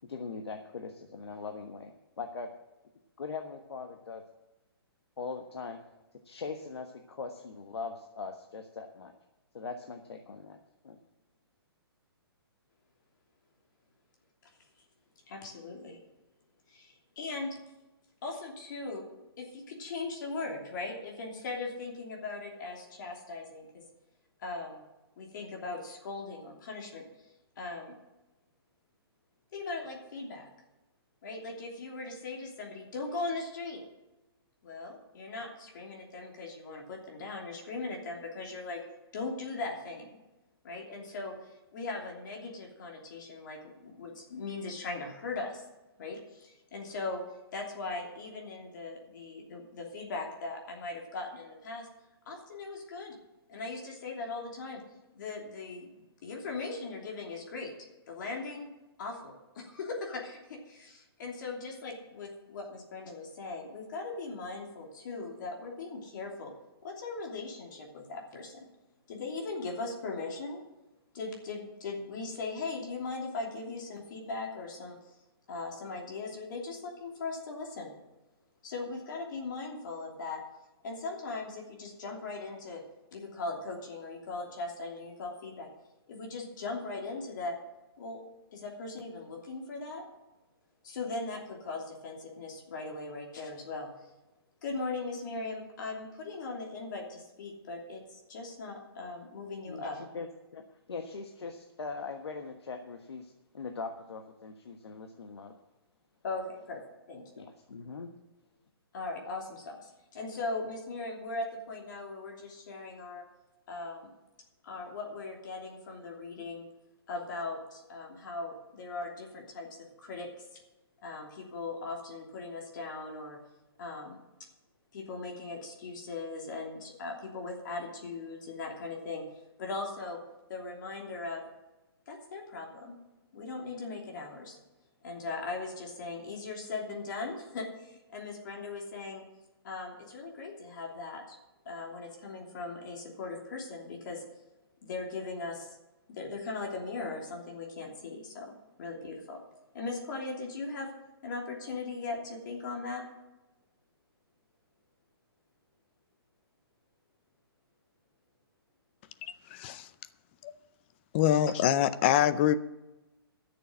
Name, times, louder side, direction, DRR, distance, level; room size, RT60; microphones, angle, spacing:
voice 1, 0.1-2.5 3.2-4.2 5.2-5.8 6.2-9.1 9.5-10.6 10.8-11.0 99.7-99.8 100.1-100.3 100.5-100.6 100.9-105.5 107.4-108.1, left 4 dB, 85° left, 4 dB, 1.3 m, -41 dB
voice 2, 15.3-16.0 16.7-17.6 18.2-19.1 19.4-23.8 24.4-24.8 25.2-27.1 27.6-27.9 29.5-30.5 31.2-33.8 34.6-38.8 39.1-40.1 40.6-45.6 46.0-47.2 47.5-51.9 52.2-53.2 53.5-54.8 55.1-55.9 56.2-57.7 58.1-58.7 59.0-66.5 66.8-68.6 69.1-70.6 71.1-75.0 75.5-77.9 78.6-80.4 80.8-82.8 83.1-85.7 86.1-87.6 88.0-88.2 88.5-90.0 90.8-93.9 94.6-100.0 106.2-106.8 107.1-107.3 108.9-113.2 113.7-114.1 114.6-116.7 117.1-120.5 121.0-123.4 123.8-124.2 124.9-130.2 130.5-131.4 132.1-132.9 133.3-134.6 135.0-139.2 139.6-141.4 141.6-144.2 144.8-145.8 146.1-148.5 148.8-149.4 149.7-150.9 151.2-153.1, left 3 dB, 50° left, 1 dB, 2.9 m, -39 dB
voice 3, 159.5-159.9 160.4-160.5 161.1-162.5, left 11 dB, 25° left, 15 dB, 0.5 m, -25 dB
12.5 x 6.8 x 7.8 m, 1.0 s
hypercardioid pair, 160°, 13 cm